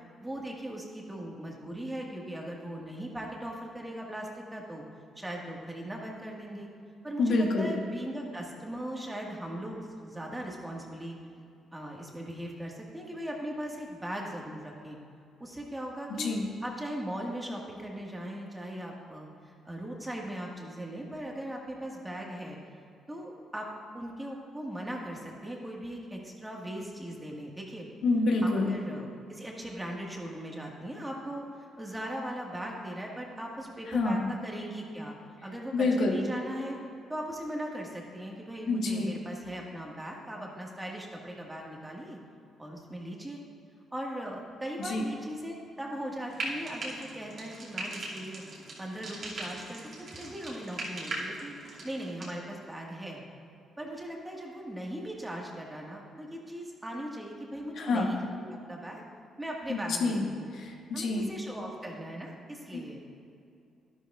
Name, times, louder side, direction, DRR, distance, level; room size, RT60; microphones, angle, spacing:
voice 1, 0.2-4.9 5.2-6.7 7.0-11.2 11.7-15.0 15.4-16.3 16.6-22.6 23.1-23.7 23.9-27.9 28.4-35.1 35.4-36.8 37.1-42.2 42.6-43.4 43.9-48.4 48.8-51.5 51.8-53.2 53.8-59.0 59.4-60.4 60.9-63.0, right 1 dB, 10° right, -1 dB, 1.7 m, -39 dB
voice 2, 7.2-7.8 16.2-16.5 28.0-28.8 33.9-34.3 35.7-36.3 38.7-39.1 44.8-45.0 57.8-58.2 59.7-60.3 60.5-61.3 62.7-62.8, left 3 dB, 70° left, 1 dB, 1.2 m, -27 dB
Frying (food), 46.3-52.3, right 2 dB, 50° right, 2.4 m, -40 dB
12.0 x 11.5 x 2.5 m, 2.5 s
cardioid pair, 90°, 0 cm